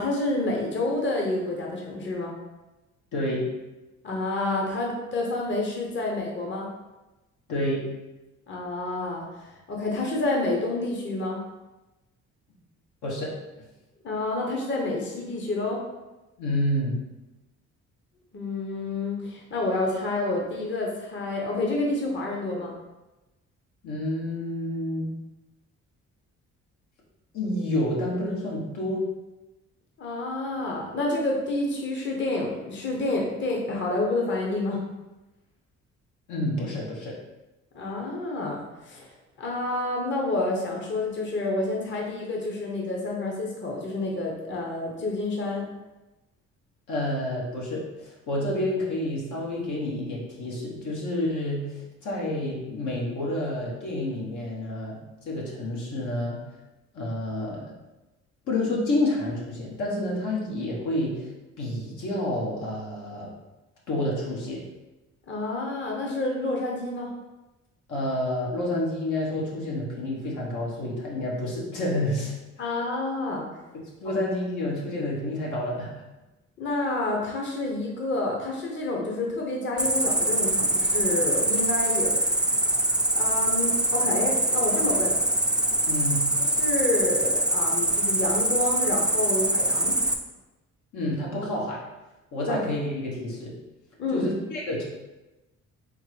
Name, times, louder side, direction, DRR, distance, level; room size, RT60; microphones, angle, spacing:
voice 1, 0.0-2.3 4.0-6.7 8.5-11.4 14.0-15.8 18.3-22.7 30.0-34.8 37.7-39.1 39.4-45.7 65.3-67.1 72.6-73.5 76.6-82.1 82.7-82.8 83.1-85.2 86.6-90.0 94.0-94.3, left 2 dB, 40° left, -1 dB, 0.9 m, -29 dB
voice 2, 3.1-3.5 7.5-7.8 13.0-13.3 16.4-17.0 23.8-25.1 27.3-29.0 36.3-37.2 46.9-51.6 52.0-55.0 55.2-56.4 56.9-57.7 58.5-61.3 61.6-63.3 63.9-64.6 67.9-72.3 74.0-75.9 85.8-86.2 90.9-91.9 92.3-93.5 94.1-94.8, left 1 dB, 75° left, -4 dB, 1.2 m, -29 dB
Cricket, 79.8-90.1, right 1 dB, 5° right, 0.4 m, -24 dB
3.7 x 3.6 x 3.2 m, 1.0 s
cardioid pair, 90°, 30 cm